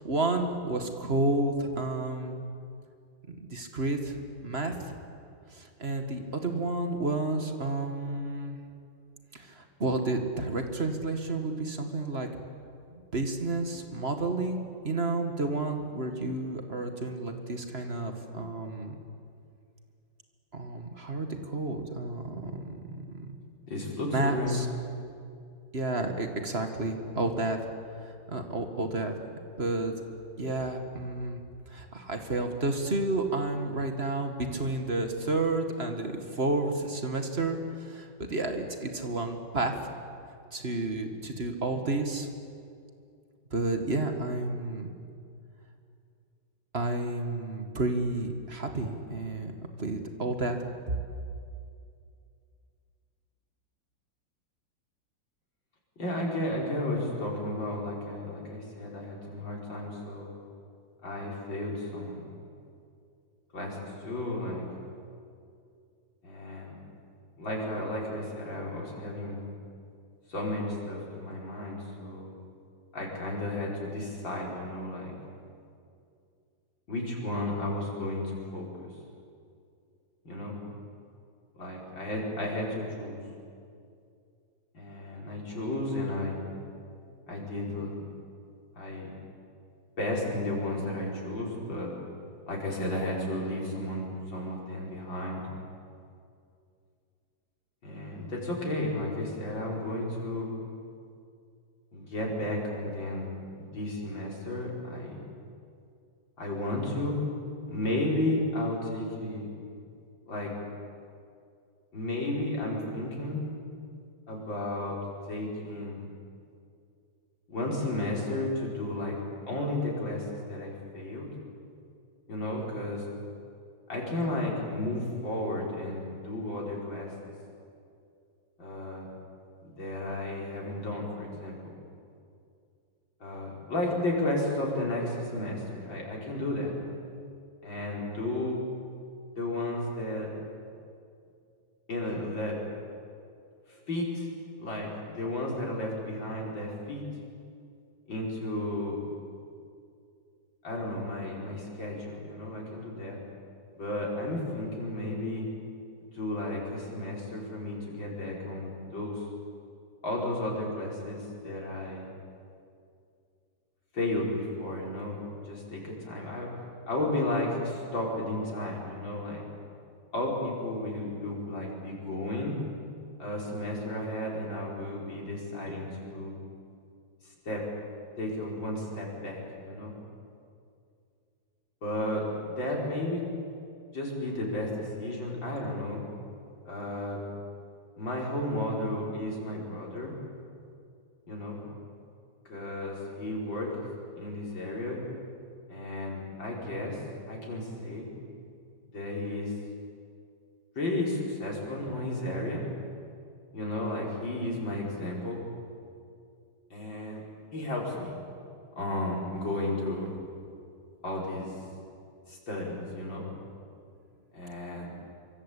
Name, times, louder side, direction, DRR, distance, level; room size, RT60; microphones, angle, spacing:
voice 1, 0.0-2.4 3.3-4.2 4.4-5.0 5.5-8.6 9.3-12.3 13.0-19.0 20.5-23.4 24.1-24.7 25.7-27.6 28.0-29.2 29.6-29.9 30.4-31.4 31.7-39.9 40.5-42.3 43.5-44.9 46.7-49.5 49.8-50.6 50.9-51.0, right 2 dB, 35° right, 5 dB, 2.2 m, -31 dB
voice 2, 23.7-24.6 56.0-60.3 61.0-62.2 63.5-64.7 66.2-66.8 67.4-69.4 70.3-72.3 72.9-75.1 76.9-78.9 80.2-80.6 81.5-83.2 84.7-86.4 87.3-88.0 88.8-89.1 90.0-91.9 92.5-95.4 97.8-100.5 101.9-103.3 103.6-105.2 106.4-107.2 107.7-109.5 110.3-110.5 111.9-113.4 114.3-115.0 115.3-116.0 117.5-119.2 119.5-121.3 122.3-123.0 123.9-127.3 128.6-129.1 129.8-131.7 133.2-136.7 137.6-138.6 139.4-140.3 141.9-142.6 143.7-144.3 144.6-147.0 148.1-149.0 150.6-153.2 153.8-155.5 156.1-159.2 160.0-162.1 163.9-165.2 165.4-166.5 166.9-169.4 170.1-172.6 173.2-176.3 177.5-177.6 178.2-180.0 181.8-183.3 183.9-186.0 186.6-187.2 188.0-190.1 191.3-191.6 192.5-193.7 194.2-195.0 195.7-197.0 197.3-198.1 198.9-199.5 200.8-202.6 203.5-205.4 206.7-207.2 207.5-208.1 208.8-210.1 211.0-211.5 212.3-213.3 214.3-214.9, left 1 dB, 80° left, -3 dB, 5.9 m, -33 dB
26.5 x 24.0 x 8.5 m, 2.4 s
omnidirectional pair, 2.0 m